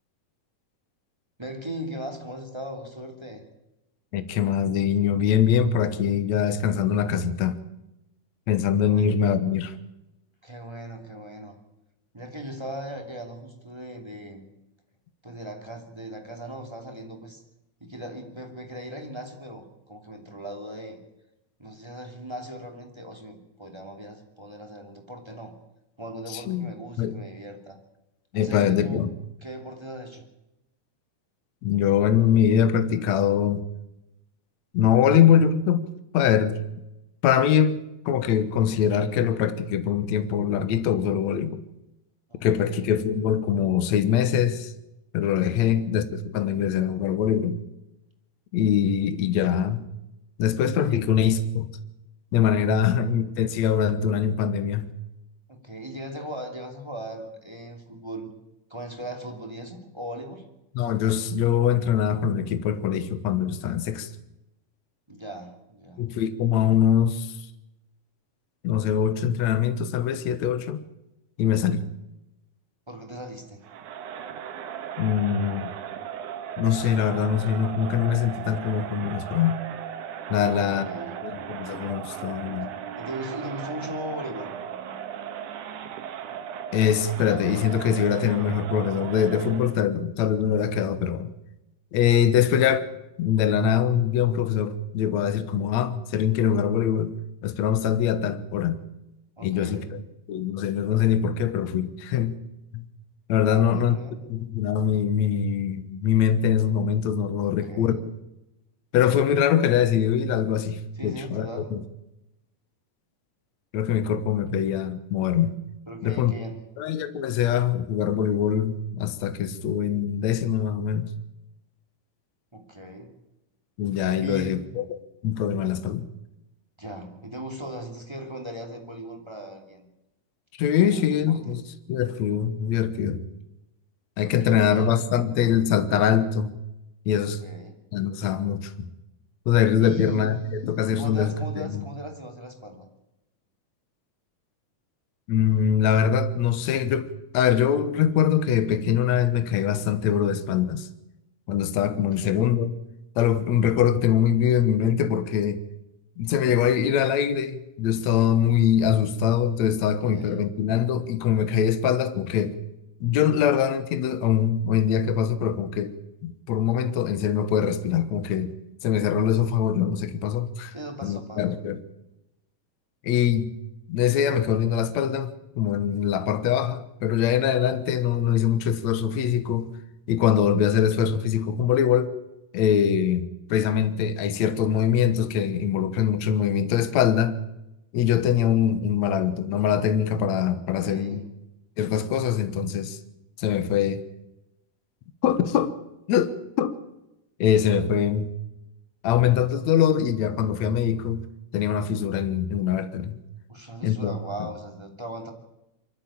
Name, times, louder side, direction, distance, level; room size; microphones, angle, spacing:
voice 1, 1.4-3.4 8.8-9.1 10.4-11.6 12.1-14.5 15.2-17.4 17.8-21.0 21.6-25.6 26.0-27.8 28.3-29.0 29.4-30.2 42.3-42.9 45.5-45.9 50.8-51.0 52.7-52.8 55.5-58.3 58.7-60.4 65.1-66.1 72.9-73.6 80.4-81.2 83.0-84.6 99.4-99.9 103.5-104.2 107.4-108.0 111.0-111.7 115.9-116.6 122.5-123.1 124.2-124.6 126.8-129.9 130.8-131.6 134.2-134.9 137.2-137.8 139.8-142.8 152.2-152.5 159.8-160.5 170.7-171.5 190.5-191.2 203.5-205.3, right 1 dB, 10° right, 2.6 m, -38 dB
voice 2, 4.1-7.6 8.5-9.7 26.3-27.2 28.3-29.1 31.6-33.7 34.7-35.9 36.1-36.6 37.2-41.6 42.4-44.7 45.1-47.6 48.5-49.9 50.4-51.7 52.3-54.9 60.8-64.1 66.0-67.4 68.6-70.8 71.4-71.9 75.0-75.7 76.6-79.6 80.3-80.9 81.2-82.7 86.7-91.3 91.9-92.9 93.2-97.2 97.4-98.8 99.4-100.0 100.3-102.4 102.7-102.8 103.3-104.0 104.3-108.0 108.9-111.8 113.7-115.6 116.0-116.4 116.8-121.1 123.8-124.8 125.2-126.1 130.6-131.6 131.9-133.3 134.2-136.6 137.1-137.4 137.9-138.9 139.5-141.8 145.3-150.9 151.5-152.7 153.2-155.6 156.2-162.6 163.0-165.9 166.2-168.5 168.8-170.7 171.0-171.8 173.0-173.5 173.9-179.7 180.1-182.1 182.5-187.4 187.9-191.2 191.8-193.0 193.4-194.0 195.2-195.7 196.1-196.8 197.4-198.3 199.0-201.3 201.5-203.2 203.8-204.5, left 9 dB, 65° left, 2.3 m, -23 dB
Crowd, 73.6-89.8, right 9 dB, 75° right, 2.7 m, -37 dB
24.0 x 14.0 x 8.7 m
omnidirectional pair, 3.7 m